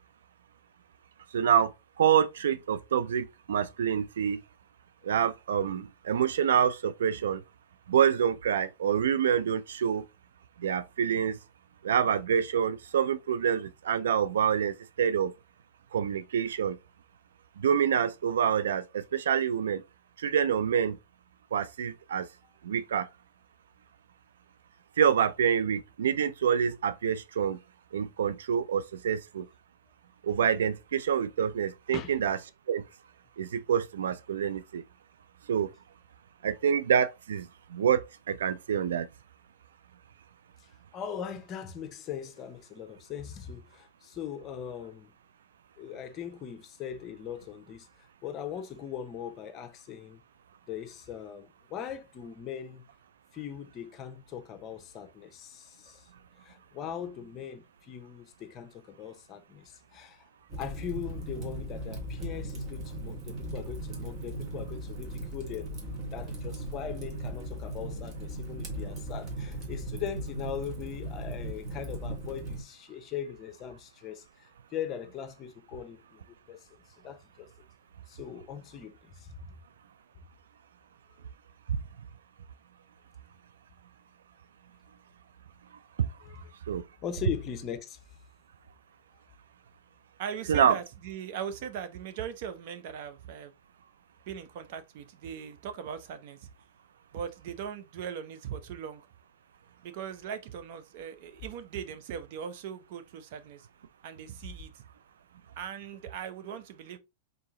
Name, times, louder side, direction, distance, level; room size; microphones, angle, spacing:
voice 1, 1.3-1.7 2.0-4.4 5.0-7.4 7.9-10.0 10.6-11.4 11.8-15.3 15.9-16.8 17.6-19.8 20.2-21.0 21.5-22.3 22.6-23.1 25.0-27.6 27.9-29.5 30.2-32.4 32.7-32.8 33.4-34.8 35.5-35.7 36.4-39.1 81.7-81.8 86.0-86.1 86.7-86.8 90.5-90.8, right 8 dB, 85° right, 0.4 m, -26 dB
voice 2, 40.6-45.1 45.8-47.9 48.2-50.2 50.7-52.8 53.3-56.1 56.4-60.2 60.6-65.7 66.1-76.2 76.5-76.7 77.0-77.5 78.1-79.5 86.2-86.4 87.0-88.0, left 8 dB, 35° left, 0.8 m, -40 dB
Fire, 60.5-72.6, right 1 dB, 35° right, 2.0 m, -38 dB
voice 3, 90.2-93.5 94.3-96.5 97.1-99.0 99.8-103.7 104.0-104.8 105.6-107.0, right 8 dB, 60° right, 0.7 m, -39 dB
3.9 x 2.8 x 3.6 m
hypercardioid pair, 120°, 0 cm